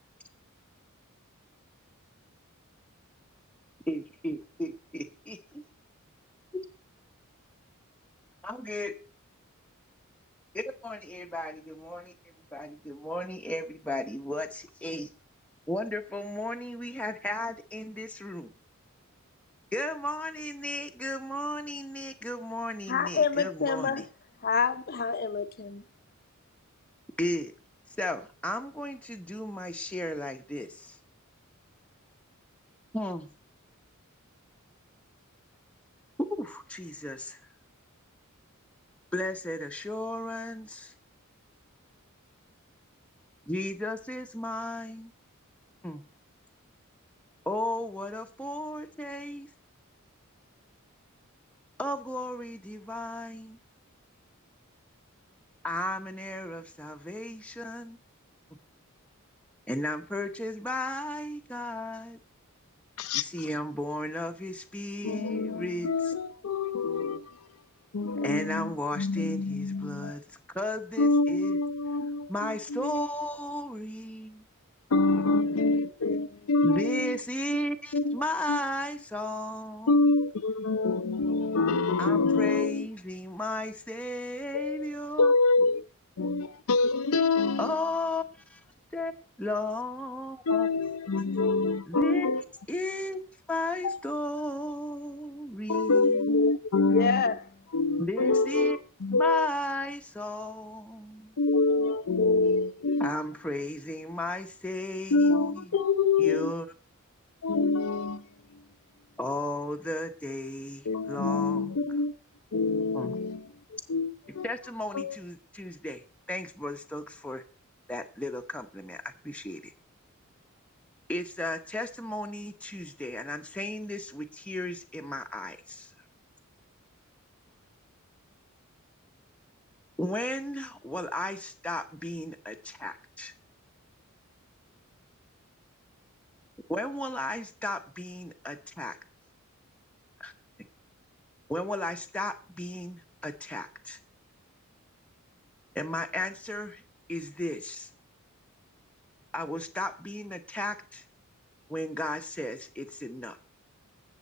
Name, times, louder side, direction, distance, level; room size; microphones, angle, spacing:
voice 1, 3.9-5.4 6.5-6.6 8.4-8.9 10.5-12.1 12.5-15.1 15.7-18.5 19.7-24.0 27.2-27.5 28.0-31.0 32.9-33.3 36.3-37.4 39.1-40.9 43.5-45.1 45.8-46.0 47.5-49.5 51.8-53.6 55.6-58.0 59.7-62.2 63.1-66.1 68.2-70.2 70.5-71.6 72.3-74.4 76.6-80.1 82.0-85.3 87.6-88.2 88.5-88.6 88.9-89.1 89.4-90.7 91.9-92.3 92.7-93.2 93.5-96.5 98.0-98.8 99.1-101.4 103.0-105.7 106.2-106.7 109.2-111.9 112.9-113.1 114.4-116.0 116.3-117.4 117.9-119.7 121.1-125.9 130.0-133.3 136.7-139.0 140.2-140.3 141.5-144.0 145.7-146.8 147.1-147.9 149.3-151.0 151.7-153.4, left 1 dB, 5° left, 0.9 m, -35 dB
voice 2, 22.9-24.1 24.4-25.8 96.9-97.4, left 5 dB, 45° left, 0.8 m, -27 dB
voice 3, 65.0-67.4 67.9-70.2 71.0-73.0 74.9-77.2 77.5-77.6 77.9-78.2 78.5-78.6 79.9-82.9 84.5-84.9 85.2-85.9 86.2-87.7 90.5-92.4 93.8-94.0 95.7-97.3 97.7-99.5 101.4-103.1 105.1-106.5 107.4-108.3 110.9-112.1 112.5-114.5 114.9-115.2, left 3 dB, 75° left, 0.6 m, -26 dB
19.5 x 7.3 x 4.0 m
head